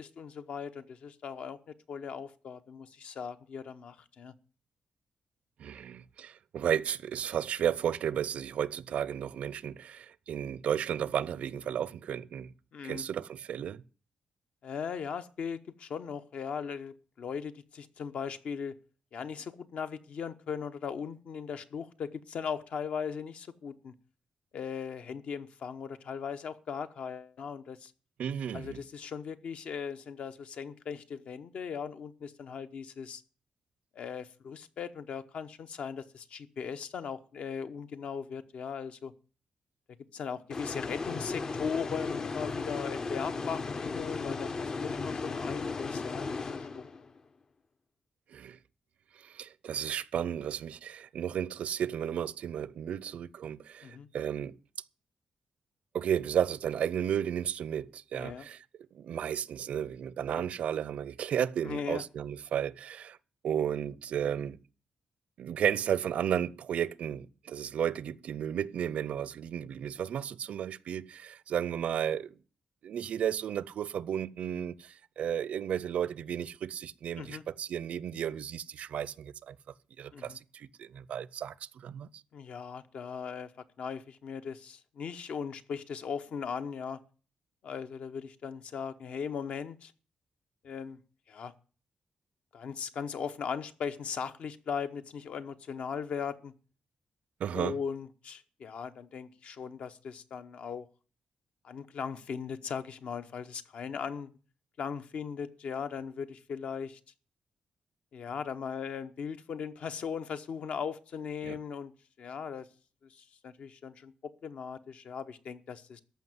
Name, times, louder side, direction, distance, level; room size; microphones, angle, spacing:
voice 1, 0.0-1.6 1.9-4.3 12.7-13.1 14.6-18.8 19.1-23.9 24.5-27.9 28.5-33.2 33.9-39.1 40.1-46.8 53.8-54.1 58.1-58.5 60.3-60.5 61.6-62.0 77.2-77.4 80.1-80.4 82.3-83.5 83.8-87.0 87.6-89.9 90.6-91.0 91.3-91.5 92.5-96.5 97.5-100.9 101.6-104.3 104.8-107.0 108.1-111.9 112.2-112.7 113.1-116.0, left 6 dB, 60° left, 0.9 m, -38 dB
voice 2, 5.6-12.5 12.8-13.8 28.2-28.8 48.3-48.6 49.1-54.6 55.9-58.6 58.9-63.2 63.4-64.6 65.4-72.4 72.8-79.6 80.0-82.2 97.4-97.8 111.4-111.6, right 9 dB, 65° right, 0.5 m, -33 dB
sound 1, 40.5-47.2, left 4 dB, 30° left, 0.5 m, -35 dB
14.0 x 5.9 x 9.4 m
wide cardioid pair, 175°, 2 cm